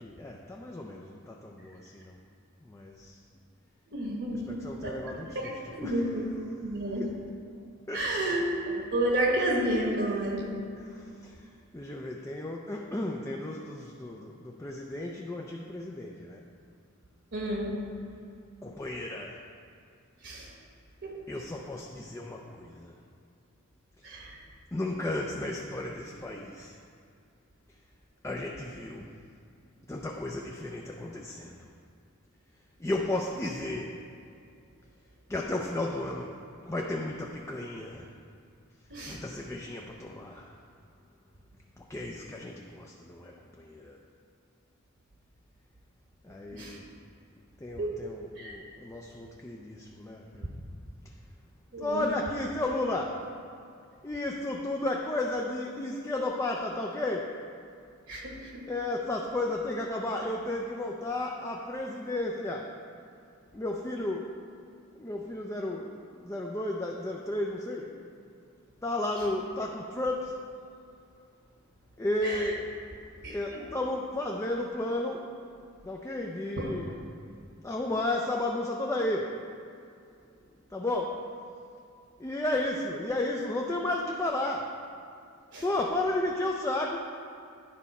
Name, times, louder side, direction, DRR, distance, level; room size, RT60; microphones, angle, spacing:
voice 1, 0.0-2.2 2.6-3.2 4.5-6.3 6.9-7.2 7.9-8.1 10.8-11.5 11.7-16.4 18.6-19.4 21.3-22.9 24.7-26.8 28.2-29.1 29.9-31.7 32.8-33.9 35.3-36.4 36.7-38.1 39.1-40.5 41.8-44.0 46.2-46.8 47.6-50.6 51.8-53.2 54.0-57.4 58.7-62.7 63.5-64.4 64.9-67.9 68.8-70.4 72.0-72.8 73.2-77.1 77.6-79.5 80.7-81.2 82.2-84.7 85.6-87.0, left 2 dB, 15° left, 0 dB, 0.4 m, -33 dB
voice 2, 3.9-4.4 4.8-4.9 5.3-6.2 6.6-7.0 7.9-10.5 17.3-17.7 20.2-20.5 21.0-21.1 24.0-24.4 38.9-39.2 46.6-46.8 47.8-47.9 48.4-48.5 51.7-52.1 58.1-58.6 72.2-72.3 73.2-73.4 85.5-85.6, right 1 dB, 60° right, -1 dB, 1.1 m, -30 dB
10.5 x 5.4 x 4.1 m, 2.4 s
head